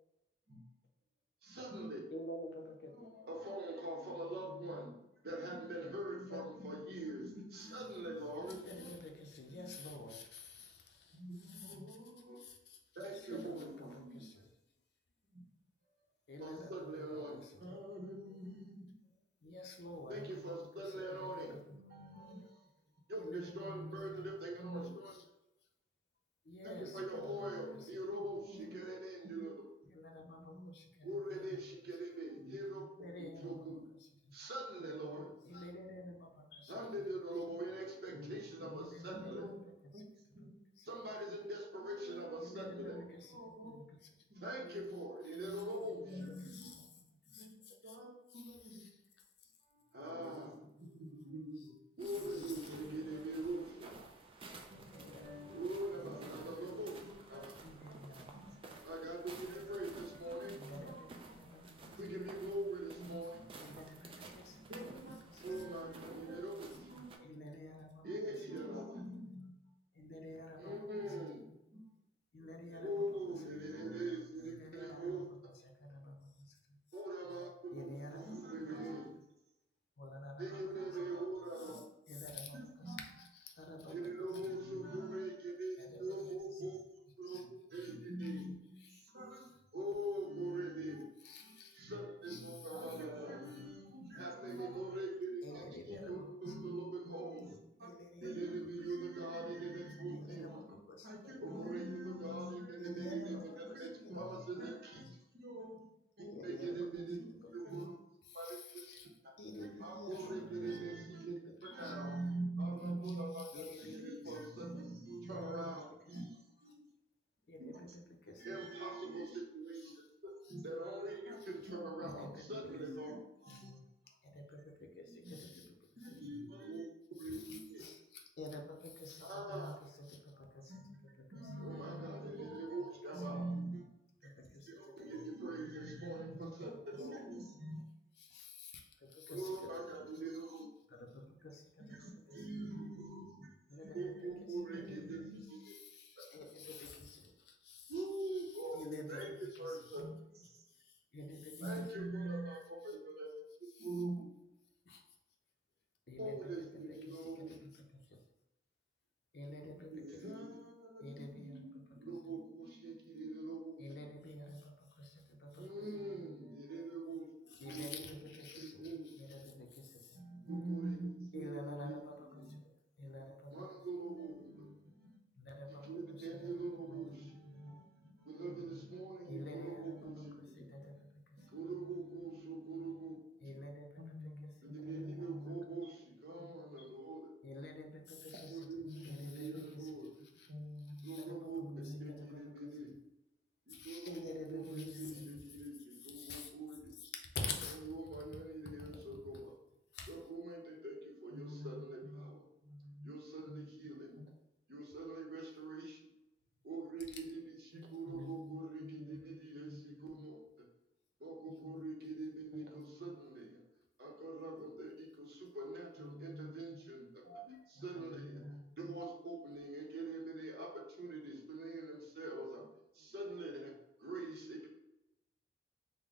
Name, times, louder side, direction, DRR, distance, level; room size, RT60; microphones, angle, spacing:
voice 1, 1.4-2.0 3.1-4.9 5.2-8.9 9.5-9.7 11.1-12.4 13.0-14.3 15.3-15.5 16.4-19.0 20.1-22.6 23.1-24.9 26.6-29.7 30.5-30.7 31.0-32.9 33.2-33.8 34.3-35.3 36.7-39.7 39.9-40.1 40.3-40.6 40.8-43.1 43.3-43.8 44.3-46.8 47.3-48.9 49.7-57.6 58.3-61.1 61.8-63.4 64.5-67.1 68.0-69.5 70.6-71.8 72.7-75.5 76.9-79.1 80.4-81.8 82.5-83.0 83.9-86.8 87.2-97.9 98.2-100.6 101.0-107.9 108.3-108.8 109.6-111.3 111.6-116.3 116.6-116.9 117.6-117.7 118.4-123.8 125.1-125.3 126.0-126.9 127.2-127.9 129.2-129.8 130.7-130.9 131.3-133.9 134.2-134.3 134.7-137.8 139.3-140.7 141.9-143.5 143.8-145.8 147.9-148.8 149.1-149.3 149.6-150.6 151.6-153.4 153.8-154.3 156.2-157.5 159.9-163.8 165.6-168.1 168.6-169.2 170.1-172.0 172.3-172.6 173.5-175.2 175.7-181.0 181.4-183.2 184.6-187.3 188.5-188.8 189.1-190.1 191.0-192.9 193.7-196.9 197.7-199.5 200.1-202.4 203.0-204.2 204.7-206.0 206.6-210.4 211.2-213.6 214.0-217.2 217.8-218.4 218.8-222.7 222.9-224.7, right 2 dB, 55° right, -1 dB, 0.8 m, -44 dB
voice 2, 2.1-2.9 6.3-6.4 7.6-7.9 8.3-12.0 12.4-14.5 16.3-18.4 19.4-22.7 23.2-23.8 24.1-24.2 24.5-25.2 26.4-28.4 29.9-31.6 33.0-33.8 34.2-34.3 35.4-36.9 38.8-40.0 40.4-40.5 40.8-40.9 42.1-44.3 45.4-48.0 48.3-49.5 51.6-51.7 52.0-52.8 54.7-55.3 57.6-58.7 60.5-62.1 63.6-65.0 65.3-65.7 67.2-68.3 69.9-71.4 72.3-73.4 74.4-76.8 77.7-78.8 80.0-81.1 81.6-81.8 82.1-84.3 85.8-86.6 87.3-87.4 87.7-87.9 88.2-88.3 88.8-89.1 89.4-89.5 90.9-91.8 92.3-93.0 95.4-96.1 96.5-96.6 97.8-98.7 100.1-101.7 102.8-104.8 106.2-106.9 107.4-107.6 108.3-109.1 109.4-110.9 111.5-112.0 113.0-114.4 115.3-115.8 116.1-116.2 117.5-118.7 119.7-119.9 120.4-120.6 122.0-122.9 123.5-123.7 124.2-126.3 127.2-131.4 133.1-133.2 134.2-135.2 136.6-136.7 137.0-137.1 138.2-140.3 140.9-142.5 143.7-145.2 145.6-150.0 150.7-152.1 152.9-153.0 153.7-153.9 154.8-155.0 156.1-158.2 159.3-160.2 161.0-162.3 163.8-165.8 167.5-170.2 171.3-173.8 175.4-176.5 179.3-181.5 183.4-184.5 184.8-185.1 186.8-186.9 187.4-190.0 190.4-190.5 191.0-192.5 192.9-193.0 193.7-195.2 195.9-196.5 197.0-197.1 197.3-197.8 198.8-199.2 199.9-200.2, left 2 dB, 60° left, 3 dB, 0.5 m, -51 dB
sound 1, 52.0-67.2, right 3 dB, 30° right, 0.3 m, -55 dB
voice 3, 178.5-178.9 179.3-179.5 184.0-185.6 186.2-186.5 188.8-189.9 190.5-192.2 194.7-195.4 201.3-202.3 202.6-203.1 203.5-203.7 204.2-204.3 207.7-210.3 211.6-211.8 212.3-213.1 216.0-216.5 217.2-219.1, left 1 dB, 90° right, 1 dB, 0.7 m, -50 dB
3.6 x 2.1 x 3.6 m, 0.87 s
head